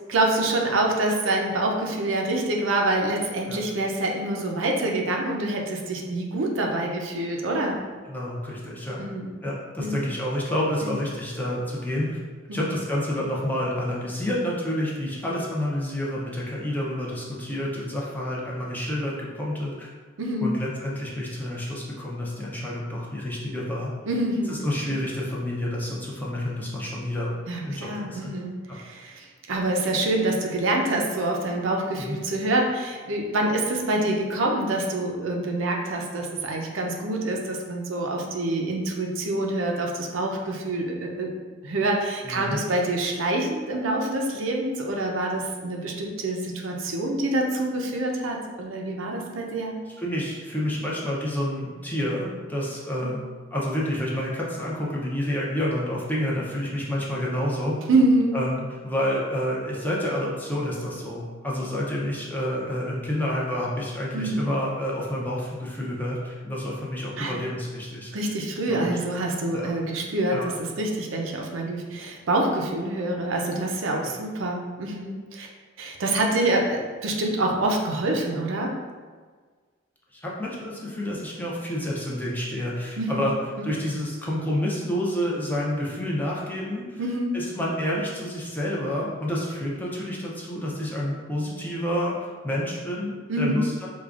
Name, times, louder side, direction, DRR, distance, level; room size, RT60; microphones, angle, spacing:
voice 1, 0.1-7.8 9.0-9.3 9.8-10.0 10.8-11.0 12.5-12.7 20.2-20.5 24.1-24.7 27.5-41.3 41.6-49.7 53.0-53.2 57.9-58.4 64.1-64.5 67.2-67.4 68.1-75.5 75.8-78.7 83.0-83.3 87.0-87.3 93.3-93.6, right 2 dB, 80° right, 1 dB, 0.5 m, -26 dB
voice 2, 8.1-9.1 9.4-12.2 12.5-19.9 20.4-23.9 24.5-27.3 27.6-28.3 28.7-28.8 32.0-32.2 42.2-42.6 50.0-53.2 53.5-57.8 58.3-68.1 68.7-69.0 69.5-69.7 70.3-70.5 74.0-74.2 80.1-83.3 83.6-87.0 87.3-93.9, left 1 dB, 10° left, -5 dB, 0.5 m, -29 dB
4.8 x 2.2 x 2.4 m, 1.5 s
head